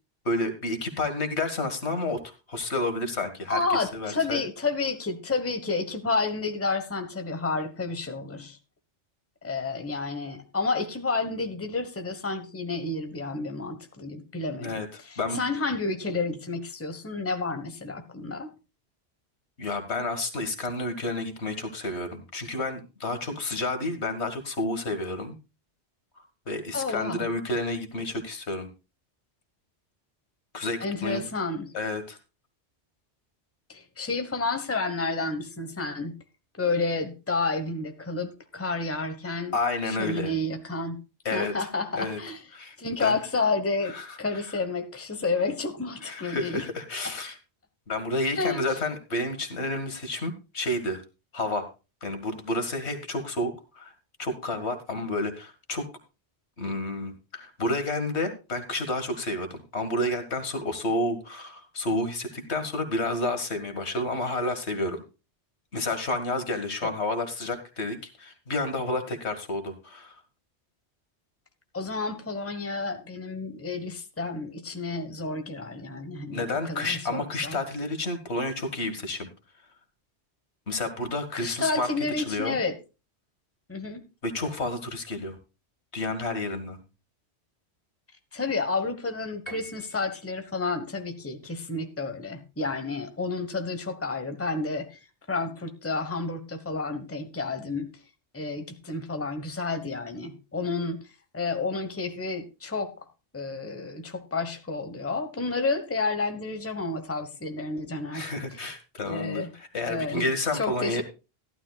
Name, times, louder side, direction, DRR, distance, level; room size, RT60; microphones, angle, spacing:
voice 1, 0.3-3.6 3.9-4.4 14.6-14.9 15.2-15.4 19.6-25.4 26.5-28.7 30.5-31.2 31.7-32.2 39.5-40.3 41.3-41.7 42.0-42.2 42.5-43.2 43.9-44.1 46.0-47.3 47.9-51.0 51.3-51.7 52.0-53.9 54.2-55.9 56.6-65.0 65.7-70.2 76.3-79.3 80.7-81.9 82.2-82.6 84.2-85.4 85.9-86.8 108.1-111.0, left 2 dB, 70° left, 7 dB, 2.0 m, -30 dB
voice 2, 3.5-8.6 9.4-18.5 26.7-27.3 30.8-31.7 33.7-36.1 36.6-39.6 39.8-41.0 41.3-42.4 42.8-46.7 48.4-48.8 66.8-66.9 71.7-77.6 81.3-82.8 83.7-84.0 88.3-95.0 95.3-97.9 98.3-101.0 101.3-102.9 103.3-108.2 109.0-109.5 109.8-110.2 110.5-111.0, left 3 dB, 15° left, 7 dB, 1.2 m, -30 dB
Piano, 89.5-90.4, right 1 dB, 25° right, 4.9 m, -44 dB
15.0 x 12.0 x 2.3 m, 0.29 s
omnidirectional pair, 1.2 m